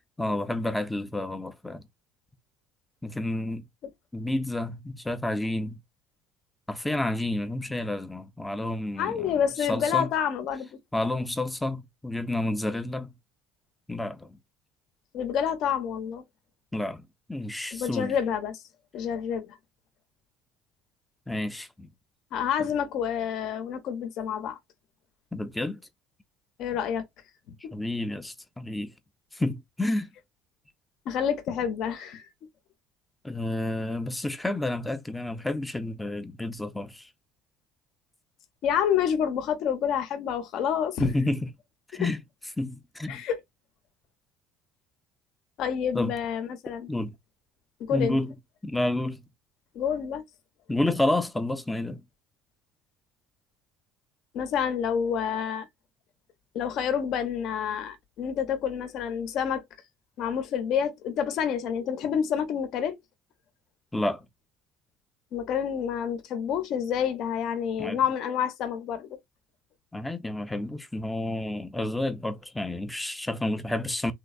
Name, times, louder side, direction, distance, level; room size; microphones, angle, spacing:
voice 1, 0.2-1.8 3.0-3.6 4.1-5.8 6.7-9.3 9.7-10.1 10.9-13.1 13.9-14.4 16.7-18.1 21.3-21.9 25.3-25.8 27.7-28.9 29.3-30.1 33.2-37.1 41.0-41.5 41.9-42.2 42.6-43.2 45.9-46.1 46.9-47.1 47.9-48.3 48.6-49.2 50.7-52.0 63.9-64.3 67.8-68.0 69.9-74.1, left 1 dB, 5° left, 0.5 m, -30 dB
voice 2, 9.0-10.8 15.1-16.2 17.7-18.6 18.9-19.6 22.3-24.6 26.6-27.0 31.1-32.3 38.6-41.1 42.0-42.1 43.1-43.4 45.6-46.9 47.8-48.2 49.7-50.2 54.3-55.7 56.5-59.6 60.2-63.0 65.3-69.2, left 8 dB, 60° left, 0.7 m, -28 dB
3.4 x 2.0 x 2.3 m
cardioid pair, 120°, 0 cm